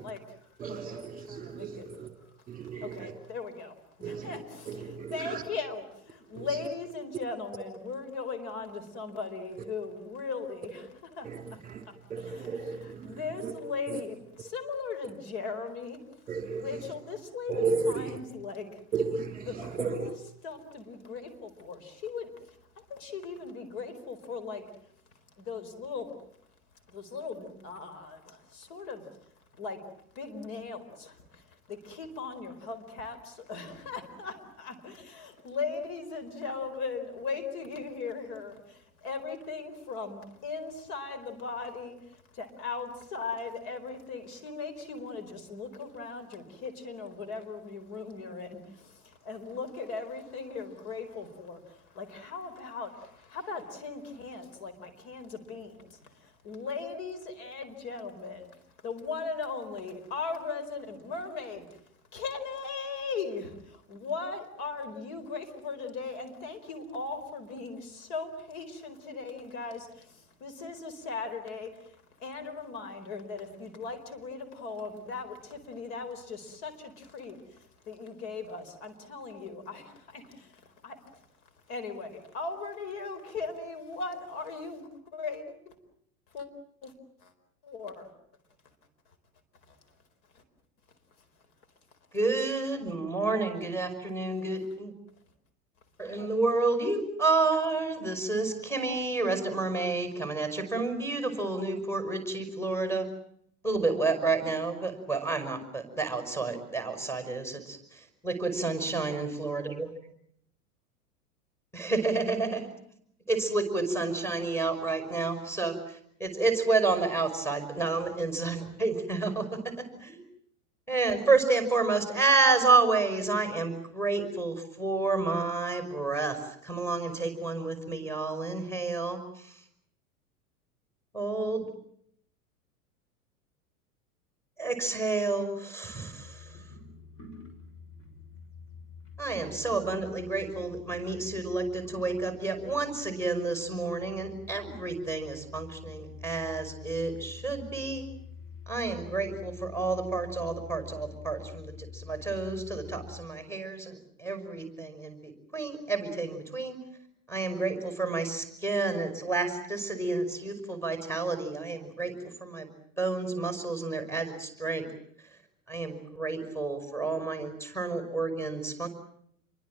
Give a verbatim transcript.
like, okay, there we go. Thank you. Ladies and gentlemen, we're going on to somebody who really, this lady, similar to Jeremy, Rachel, this lady finds like the coolest stuff to be grateful for. She would, I think she'd even be grateful for like those little, those little uh, sort of like big nails that keep on your hubcaps. Ladies and gentlemen, wait till you hear her. Everything from inside the body to outside, everything. She makes you want to just look around your kitchen or whatever your room you're in and look at everything you're grateful for. Like how about, how about tin cans, like my cans of beans? Ladies and gentlemen, the one and only, our resident mermaid, Kimmy! What are you grateful for today? And thank you all for being so patient today, you guys. This is a Saturday, and a reminder that if you'd like to read a poem, that was Tiffany, that was just such a treat that you gave us. I'm telling you, I, I, I anyway, over to you, Kimmy. What are you grateful for? Good morning, good afternoon, good where in the world you are. This is Kimmy, your resident mermaid, coming at you from beautiful Newport Richey, Florida. A little bit wet right now, but well, I'm not, but the outside, the outside is. It's liquid sunshine in Florida. It's liquid sunshiny out right now, so it's it's wet on the outside, but not on the inside right now. And first and foremost, as always, I am grateful for my breath. Come along and take one with me, y'all. Inhale, hold, exhale. I am so abundantly grateful that my meat suit elected to wake up yet once again this morning and everything is functioning as it should be. I am grateful for all the parts, all the parts, all the parts, from the tips of my toes to the tops of my hairs and everything in between, everything in between. I am grateful for my skin, its elasticity and its youthful vitality. I am grateful for my bones, muscles, and their added strength. I am grateful for all my internal organs functioning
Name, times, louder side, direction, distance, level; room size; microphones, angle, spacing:
voice 1, 0.0-1.9 2.2-2.3 2.6-10.9 11.2-11.9 12.3-12.5 13.0-16.0 16.6-18.8 19.5-20.1 20.4-22.6 22.9-24.6 25.4-26.1 26.9-29.1 29.6-29.8 30.1-58.5 58.8-61.8 62.1-81.0 81.7-85.7 86.3-86.5 86.8-86.9 87.2-87.3 87.6-88.1 89.7-89.8 90.3-90.4 96.1-96.3, left 4 dB, 45° left, 4.7 m, -38 dB
voice 2, 0.6-2.1 2.5-3.1 4.0-4.4 4.7-5.4 6.3-6.6 11.2-11.8 12.1-13.5 13.9-14.0 16.3-16.8 17.5-18.2 18.9-20.1, right 4 dB, 20° right, 3.0 m, -34 dB
voice 3, 92.1-94.9 96.0-103.1 103.6-109.9 111.7-112.7 113.3-120.2 120.9-129.6 131.1-131.7 134.6-136.6 139.2-148.1 148.7-156.8 157.3-162.7 163.0-164.9 165.7-168.9, right 3 dB, 5° left, 5.7 m, -30 dB
sound 1, 136.2-153.2, left 5 dB, 30° left, 7.2 m, -47 dB
28.5 x 24.0 x 7.6 m
figure-of-eight pair, 95°, 45 cm